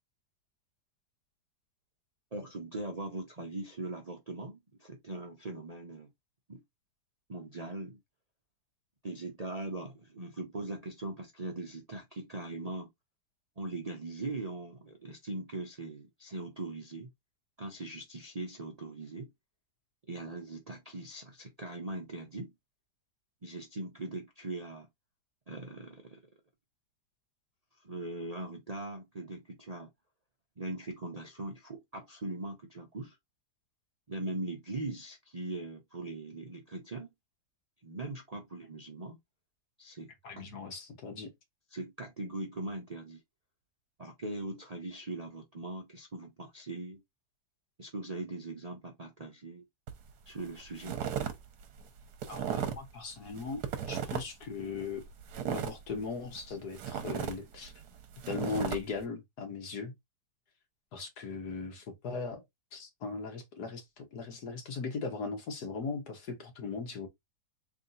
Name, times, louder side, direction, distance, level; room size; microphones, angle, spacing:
voice 1, 2.3-6.1 6.5-6.6 7.3-8.0 9.0-12.9 13.6-17.1 17.6-19.3 20.1-22.5 23.4-24.9 25.5-26.2 27.8-29.9 30.6-33.2 34.1-37.1 37.8-39.2 39.8-40.4 41.7-43.2 44.0-47.0 47.8-49.6 50.3-51.0, right 2 dB, 40° right, 0.6 m, -40 dB
voice 2, 40.2-41.3 52.3-53.6 53.9-55.0 55.5-57.7 58.3-59.9 60.9-62.4 62.7-67.1, left 4 dB, 70° left, 1.7 m, -38 dB
sound 1, 49.9-50.1 50.4-51.3 51.6-52.9 53.3-54.4 54.8-56.5 56.8-58.8, right 9 dB, 70° right, 1.3 m, -35 dB
3.7 x 2.8 x 3.8 m
omnidirectional pair, 1.8 m